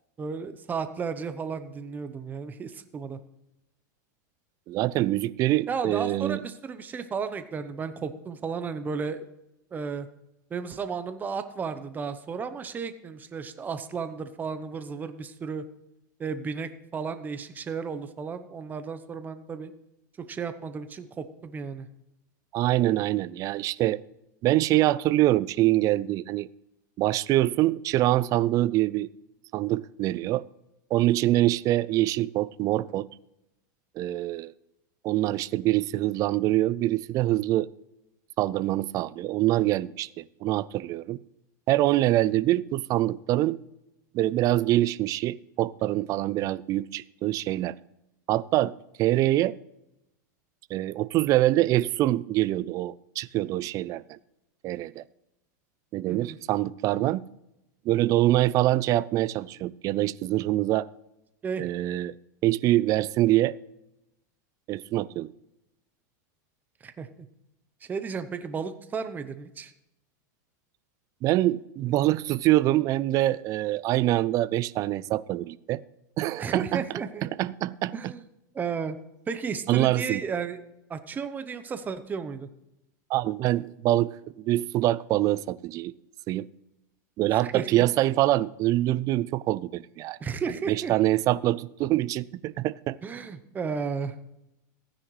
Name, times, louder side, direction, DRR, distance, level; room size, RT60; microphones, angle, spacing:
voice 1, 0.2-3.2 5.7-9.2 9.7-10.1 10.5-15.6 16.2-19.7 20.2-21.9 56.0-56.4 61.4-61.7 66.8-67.1 67.8-69.7 76.4-77.3 77.9-78.2 78.5-79.0 79.3-80.6 80.9-82.5 87.3-87.8 90.2-90.9 93.0-94.1, right 5 dB, 15° right, 10 dB, 0.8 m, -33 dB
voice 2, 4.7-6.4 22.5-24.0 24.4-26.5 27.0-29.1 29.5-30.4 30.9-33.1 34.0-34.5 35.0-37.7 38.4-41.2 41.7-43.6 44.1-47.7 48.3-48.7 49.0-49.6 50.7-54.2 54.6-55.0 55.9-57.2 57.9-60.9 61.6-62.1 62.4-63.6 64.7-65.3 71.2-75.8 76.2-76.8 77.2-78.1 79.7-80.2 83.1-85.9 86.3-86.5 87.2-90.2 90.7-93.0, right 15 dB, 35° right, 20 dB, 0.4 m, -25 dB
15.0 x 10.0 x 3.1 m, 0.88 s
supercardioid pair, 135°, 10 cm